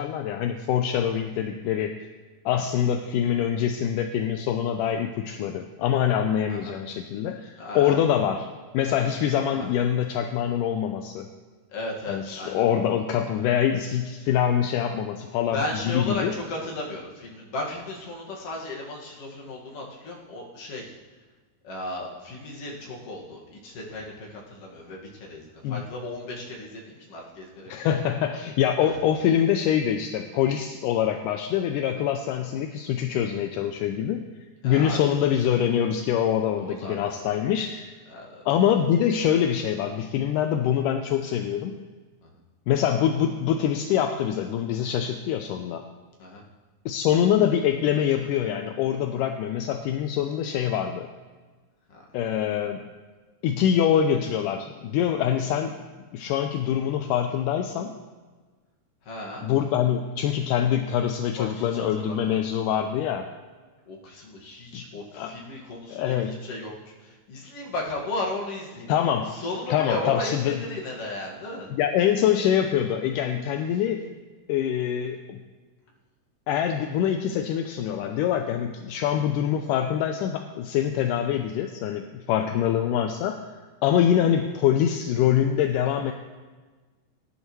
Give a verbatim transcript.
ya hani foreshadow dedikleri aslında filmin öncesinde filmin sonuna dair ipuçları ama hani anlayamayacağın şekilde. Orada da var. Mesela hiçbir zaman yanında çakmağının olmaması. Evet evet. Yani orada o kapı veya hiç silahını şey yapmaması falan. Ben şey olarak gibi. Çok hatırlamıyorum filmi. Ben filmin sonunda sadece elemanın şizofren olduğunu hatırlıyorum. O şey, ya, filmi izleyeli çok oldu. İç detayını pek hatırlamıyorum ve bir kere izledim. Farklı ama on beş kere izlediğim için artık ezberim. Ya o, o filmde şeydi işte, polis olarak başlıyor ve bir akıl hastanesindeki suçu çözmeye çalışıyor gibi. Günün sonunda biz öğreniyoruz ki o da oradaki bir hastaymış. Ama bir de şöyle bir şey var. Bir filmlerde bunu ben çok seviyorum. Mesela bu, bu, bu twist'i yaptı bize. Bu bizi şaşırttı ya sonunda. Aha. Sonuna da bir ekleme yapıyor yani. Orada bırakmıyor. Mesela filmin sonunda şey vardı. Ee, iki yola götürüyorlar. Diyor hani sen şu anki durumunun farkındaysan bu, hani çünkü kendi karısı ve çocuklarını öldürme mevzu vardı ya. O kısmı hiç, o filmin konusunda evet. Hiçbir şey yokmuş. İzleyeyim bakalım, bu ara onu izleyeyim. Tamam, sonunu tamam, ya, tamam. Şimdi, yine de yani, değil mi? Ya en son şey yapıyordu, yani kendini e, eğer buna iki seçenek sunuyorlar. Diyorlar ki hani şu an bu durumun farkındaysan seni tedavi edeceğiz, hani farkındalığın varsa. Ama yine hani polis rolünde devam et.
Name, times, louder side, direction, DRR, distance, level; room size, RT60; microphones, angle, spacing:
voice 1, 0.0-1.9 2.5-8.5 8.7-11.3 12.1-16.3 25.6-25.8 27.7-34.2 34.6-37.9 38.5-41.8 42.7-45.9 46.9-51.1 52.1-52.8 53.4-55.7 56.1-57.9 59.4-63.3 64.7-64.9 65.1-65.4 65.9-66.4 68.9-69.3 69.7-70.6 71.7-74.0 74.5-75.4 76.5-83.4 83.8-86.1, left 9 dB, 80° left, 6 dB, 2.0 m, -24 dB
voice 2, 7.6-8.0 9.5-9.7 11.7-12.6 15.5-20.9 21.6-28.0 28.8-28.9 34.6-35.3 36.6-37.0 38.1-38.4 42.2-42.3 46.2-46.4 51.9-52.0 59.1-59.5 61.4-62.4 63.9-68.9 69.3-71.7 82.4-82.5, left 2 dB, 45° left, -2 dB, 2.5 m, -35 dB
19.5 x 10.5 x 3.2 m, 1.3 s
omnidirectional pair, 4.2 m